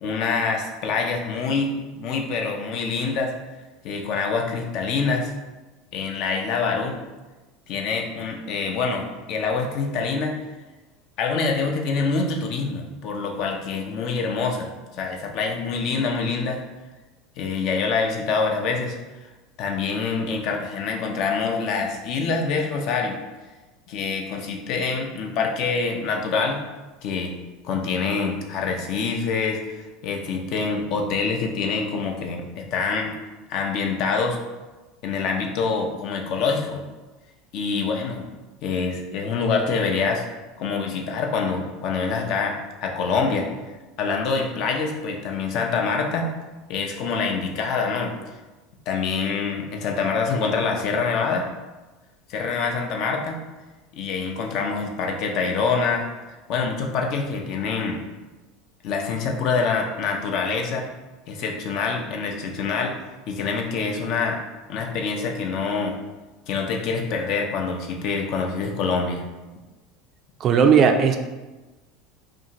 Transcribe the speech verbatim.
unas playas muy, muy, pero muy lindas, eh, con aguas cristalinas en la isla Barú. Tiene un, eh, bueno, el agua es cristalina. Algo negativo es que tiene mucho turismo, por lo cual que es muy hermosa. O sea, esa playa es muy linda, muy linda. Eh, ya yo la he visitado varias veces. También en, en Cartagena encontramos las Islas del Rosario, que consiste en un parque natural que contiene arrecifes, existen hoteles que tienen como que están ambientados en el ámbito como ecológico. Y bueno, es, es un lugar que deberías como visitar cuando, cuando vengas acá a Colombia. Hablando de playas, pues también Santa Marta es como la indicada, ¿no? También en Santa Marta se encuentra la Sierra Nevada, Sierra Nevada de Santa Marta, y ahí encontramos el Parque Tayrona, bueno, muchos parques que tienen la esencia pura de la naturaleza, excepcional, en excepcional, y créeme que es una, una experiencia que no, que no te quieres perder cuando visites, cuando visites Colombia. Colombia es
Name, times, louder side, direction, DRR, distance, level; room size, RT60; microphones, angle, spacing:
voice 1, 0.0-3.3 3.8-5.3 5.9-7.0 7.7-10.4 11.2-16.6 17.4-19.0 19.6-23.2 23.9-26.6 27.0-27.4 27.6-33.1 33.5-34.4 35.0-36.8 37.5-38.3 38.6-40.2 40.6-43.5 44.0-46.3 46.7-48.1 48.9-51.5 52.3-53.4 53.9-56.0 56.5-58.0 58.8-60.9 61.3-63.0 63.3-64.4 64.7-66.0 66.5-69.2, left 4 dB, 60° left, 2 dB, 0.4 m, -25 dB
voice 2, 70.4-71.2, right 6 dB, 45° right, 6 dB, 0.3 m, -16 dB
2.5 x 2.4 x 2.8 m, 1.2 s
hypercardioid pair, 90°, 0 cm